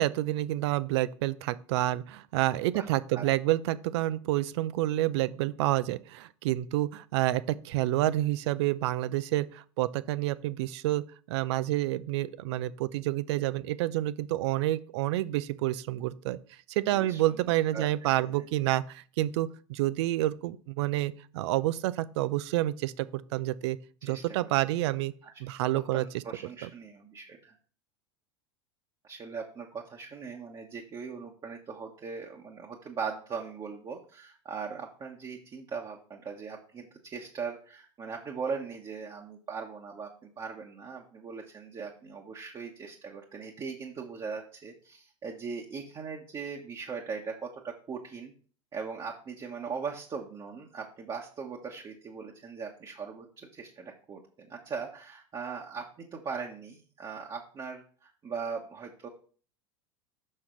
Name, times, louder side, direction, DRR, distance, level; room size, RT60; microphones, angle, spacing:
voice 1, 0.0-16.4 16.7-23.8 24.0-25.1 25.4-26.1 26.6-26.7, right 15 dB, 65° right, 16 dB, 0.5 m, -29 dB
voice 2, 17.7-18.4 24.0-24.4 24.9-25.0 25.2-25.3 25.9-27.5 29.0-48.3 48.7-59.1, right 5 dB, 30° right, 0 dB, 1.2 m, -40 dB
6.4 x 5.8 x 3.9 m, 0.42 s
hypercardioid pair, 90°, 15 cm